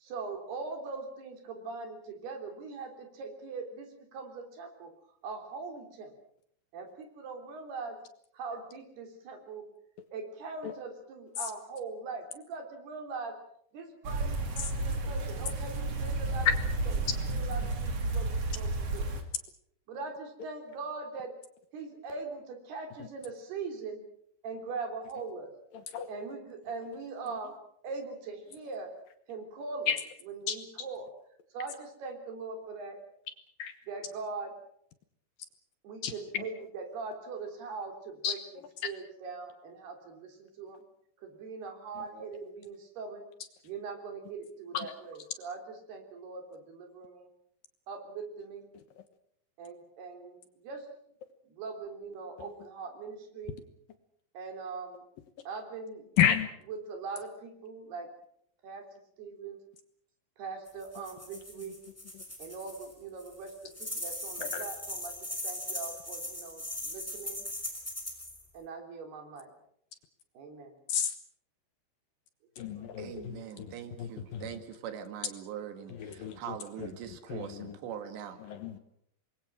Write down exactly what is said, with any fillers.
So all those things combining together, we have to take care. This becomes a temple, a holy temple. And people don't realize how deep this temple, it carries us through our whole life. You got to realize this body is not in pressure. Okay, we did a lot of mistakes. We did a lot of things what we're supposed to do. But I just thank God that He's able to catch us in a season and grab a hold of us. And we and we are able to hear Him calling when we call. So I just thank the Lord for that, that God, we can, that God taught us how to break these spirits down and how to listen to Him. Because being a hard-headed and being stubborn, you're not going to get it through that way. So I just thank the Lord for delivering me, uplifting me, and and just loving, you know, open heart ministry. And um, I've been with a lot of people like Pastor Stevens, Pastor um, Victory, and all the, you know, the rest of the people that's on the platform. I just thank y'all for, you know, listening. And I yield my mic. Amen. Amen. Thank you. Thank you for that mighty word and hallelujah discourse and pouring out.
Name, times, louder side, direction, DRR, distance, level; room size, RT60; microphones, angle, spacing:
voice 1, 0.0-4.9 5.2-6.1 6.7-8.0 8.3-9.6 10.1-13.3 13.7-16.5 16.9-19.1 19.9-21.3 21.7-24.0 24.4-25.5 26.1-27.5 27.8-28.9 29.3-29.9 30.3-31.1 31.5-33.0 33.9-34.5 35.8-38.4 38.8-40.8 41.2-43.2 43.6-47.3 47.9-48.7 49.6-50.9 51.5-53.6 54.3-55.0 55.5-56.1 56.7-58.1 58.6-58.8 59.2-59.6 60.4-61.8 62.4-63.5 63.8-67.5 68.5-69.5 70.4-70.8 73.5-73.6 77.3-77.4, right 4 dB, 65° right, 4 dB, 5.4 m, -41 dB
sound 1, 14.0-19.2, right 2 dB, 40° right, 3.1 m, -32 dB
voice 2, 36.0-36.4 38.2-38.3 44.7-44.9 52.4-52.5 56.2-56.5 64.4-64.7 70.9-71.1 72.6-74.5 75.9-76.9 77.3-77.8 78.4-78.8, left 9 dB, 65° left, 10 dB, 2.6 m, -31 dB
sound 2, 60.7-62.9 63.2-68.4, left 1 dB, 5° left, 5.3 m, -39 dB
voice 3, 73.0-78.4, right 9 dB, 80° right, 9 dB, 4.1 m, -42 dB
27.0 x 22.0 x 6.2 m, 0.69 s
omnidirectional pair, 4.9 m